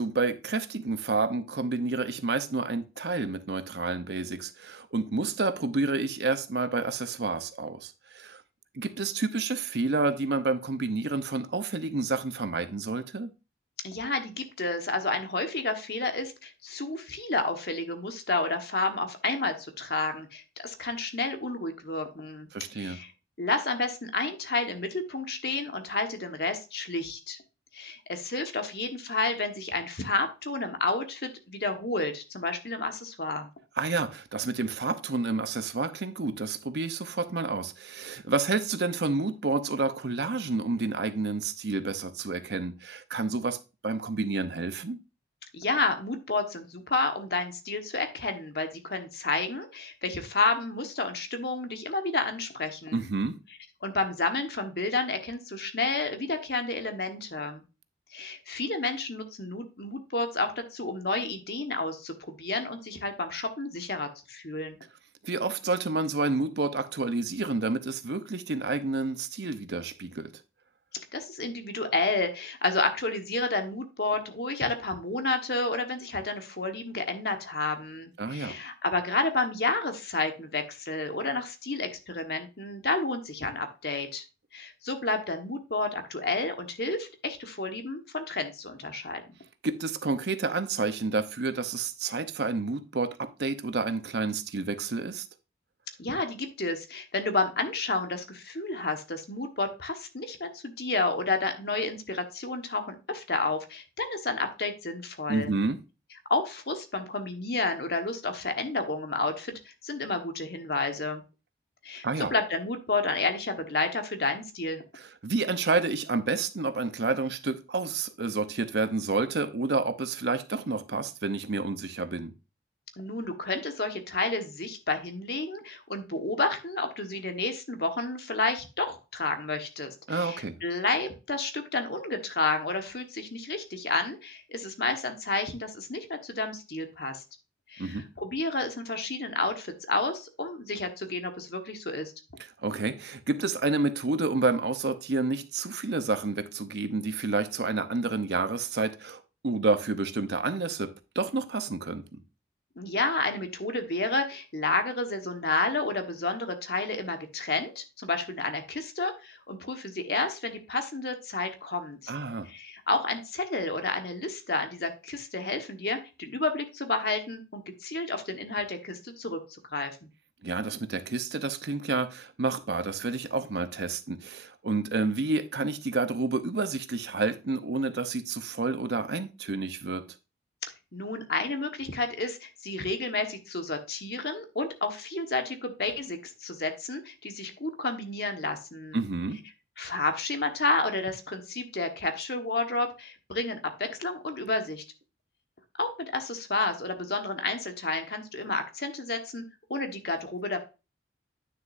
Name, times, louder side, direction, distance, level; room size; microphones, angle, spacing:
voice 1, 0.0-8.4 8.7-13.3 22.5-23.0 33.8-45.0 52.9-53.4 65.2-70.3 78.2-78.6 89.6-95.3 105.3-105.8 112.0-112.3 114.9-122.3 130.1-130.6 137.8-138.0 142.6-152.2 162.1-162.5 170.4-180.1 188.9-189.4, right 3 dB, 70° right, 0.8 m, -29 dB
voice 2, 13.8-22.5 22.7-23.1 23.4-27.4 27.7-33.5 45.5-53.0 53.8-57.6 58.1-64.8 71.1-84.2 84.5-89.2 96.0-105.5 106.3-111.2 111.8-114.8 123.0-137.2 137.7-142.1 152.8-162.1 162.5-169.4 169.7-169.9 180.9-189.0 189.8-194.8 195.8-199.4 199.7-200.6, left 3 dB, 60° left, 1.4 m, -30 dB
9.6 x 6.4 x 2.6 m
head